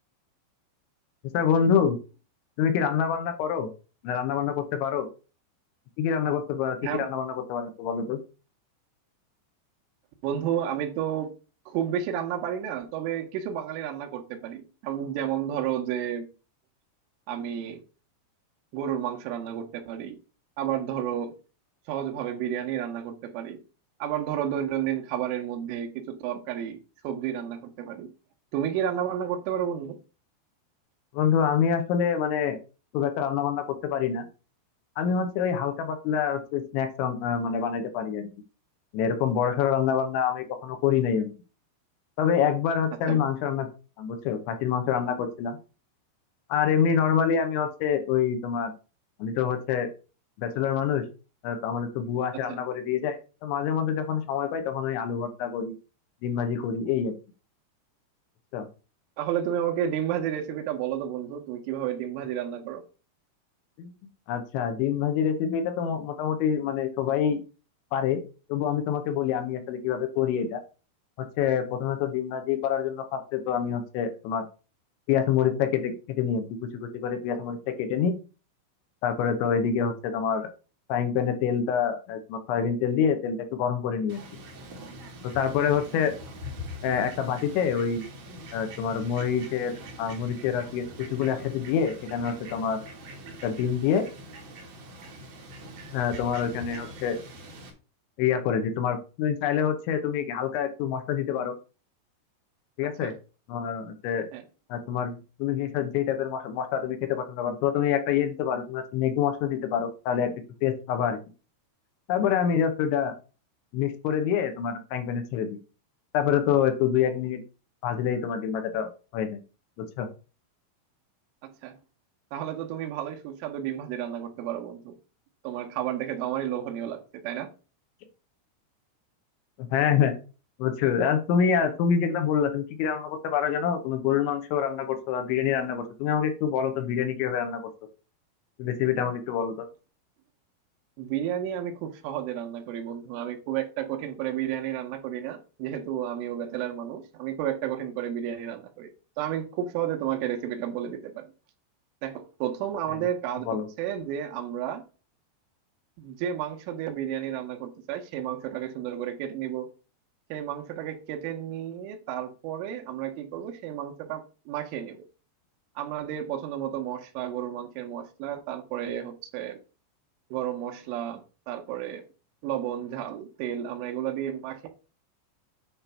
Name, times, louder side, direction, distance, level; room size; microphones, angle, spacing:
voice 1, 1.3-2.0 2.6-3.7 4.0-5.1 6.0-8.2 31.1-32.6 32.9-34.3 35.0-38.3 38.9-41.3 42.2-43.7 44.0-45.6 46.5-48.7 49.2-49.9 50.4-51.0 51.4-55.7 56.2-57.1 58.5-58.7 63.8-63.9 64.3-67.4 67.9-68.2 68.5-70.6 71.2-74.5 75.1-78.1 79.0-80.5 80.9-84.2 85.2-86.1 86.8-88.0 88.5-89.7 90.0-92.8 93.4-94.1 95.9-97.2 98.2-101.5 102.8-103.1 103.5-104.3 104.7-110.3 110.6-111.2 112.1-113.1 113.7-115.6 116.1-117.4 117.8-118.9 119.1-119.4 119.8-120.1 129.6-130.1 130.6-137.6 138.6-139.7 153.5-153.7, left 8 dB, 75° left, 3.1 m, -26 dB
voice 2, 10.2-11.3 11.7-16.3 17.3-17.8 18.7-20.2 20.6-21.3 21.9-23.6 24.0-26.8 27.0-28.1 28.5-30.0 43.1-43.3 52.3-52.6 59.2-62.8 103.0-103.1 104.3-104.4 121.4-121.8 122.3-125.0 125.4-127.5 141.0-148.9 149.2-151.3 152.0-154.9 156.0-159.7 160.3-165.1 165.8-169.6 170.3-172.0 172.4-174.7, right 10 dB, 80° right, 3.3 m, -31 dB
Fowl, 84.1-97.7, equal, 65° right, 1.6 m, -43 dB
9.0 x 3.2 x 5.6 m
omnidirectional pair, 5.7 m